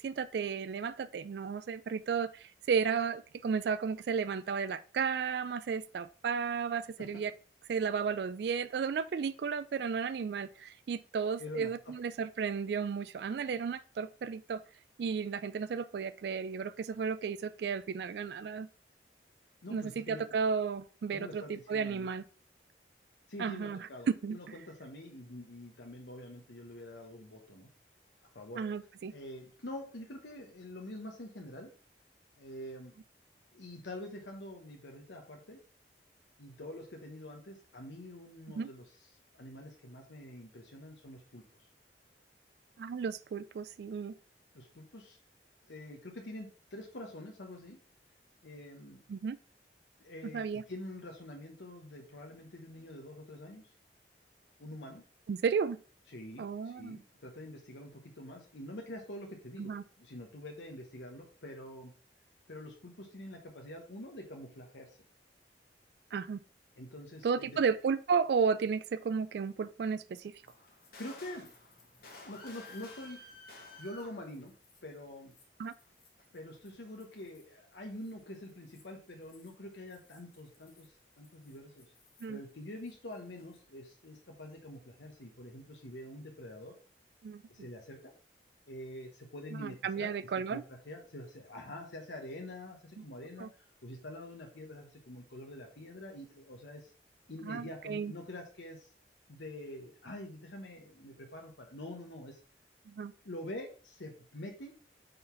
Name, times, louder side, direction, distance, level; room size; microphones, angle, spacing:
voice 1, 0.0-7.3 7.7-14.6 15.0-18.7 19.7-22.2 23.4-24.6 28.6-29.1 38.6-38.7 42.8-44.1 49.1-49.4 50.3-50.6 55.3-55.8 56.4-57.0 59.6-59.8 66.1-66.4 67.2-70.3 75.6-75.7 82.2-82.4 87.2-87.4 89.6-90.6 93.4-93.5 97.4-98.1 102.9-103.1, right 6 dB, 65° right, 0.3 m, -33 dB
voice 2, 11.4-11.9 19.6-20.2 21.1-22.1 23.3-27.7 28.3-28.6 29.1-31.7 32.4-32.9 33.5-35.6 36.4-38.9 39.3-41.7 44.5-45.2 45.7-47.8 48.4-49.0 50.0-53.7 54.6-55.0 56.1-61.9 62.5-65.0 66.8-67.6 71.0-71.5 72.2-73.2 73.6-74.5 74.8-75.3 76.3-81.9 82.3-86.7 87.5-88.1 88.7-90.1 90.5-96.9 97.3-98.9 99.3-102.4 103.2-104.7, left 1 dB, 85° left, 1.1 m, -46 dB
sound 1, 70.4-75.0 75.3-77.5 78.0-82.5 82.8-83.6, left 2 dB, 55° left, 1.6 m, -55 dB
5.2 x 4.0 x 5.7 m
head